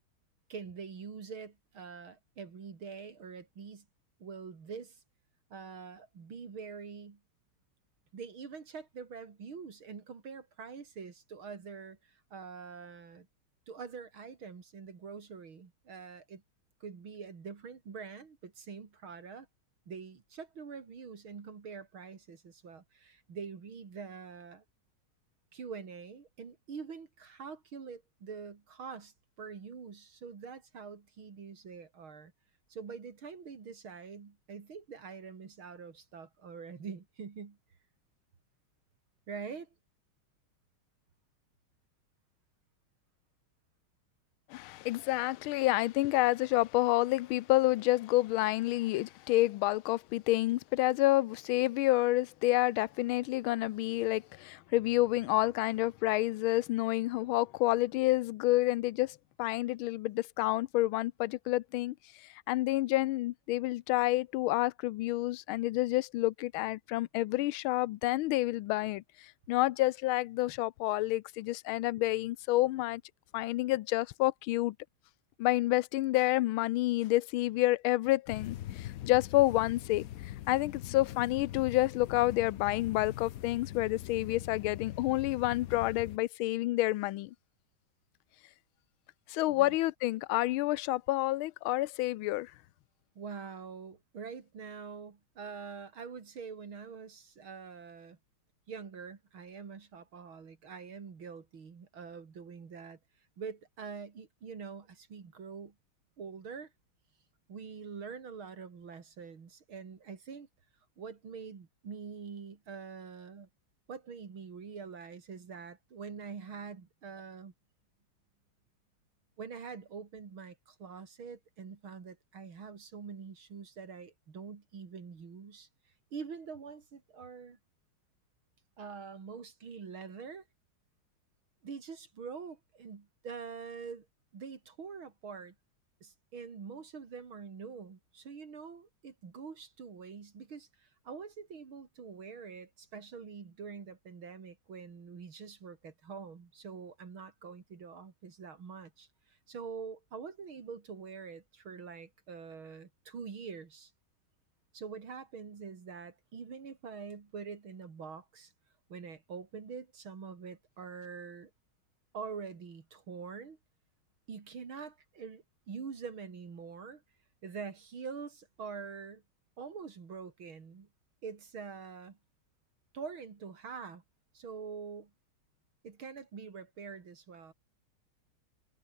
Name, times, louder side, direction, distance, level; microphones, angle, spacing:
voice 1, 0.5-3.9 4.2-5.0 5.5-7.2 8.1-13.3 13.7-16.4 16.8-19.5 19.9-24.6 25.5-32.3 32.7-37.6 39.3-39.7 89.5-89.7 93.2-98.2 98.7-103.0 103.4-105.7 106.2-106.7 107.5-110.5 111.0-113.5 113.9-117.5 119.4-125.7 126.1-127.6 128.8-130.4 131.6-134.1 134.3-135.6 136.0-153.9 154.7-158.5 158.9-161.5 162.1-163.6 164.3-167.0 167.4-169.2 169.6-170.9 171.2-172.2 172.9-174.0 174.3-175.1 175.8-177.5, right 6 dB, 80° right, 3.4 m, -45 dB
voice 2, 44.5-61.9 62.5-69.0 69.5-73.0 73.3-74.7 75.4-87.3 89.3-92.5, left 17 dB, 90° left, 1.4 m, -29 dB
sound 1, 78.3-86.2, left 13 dB, 70° left, 0.8 m, -42 dB
omnidirectional pair, 2.2 m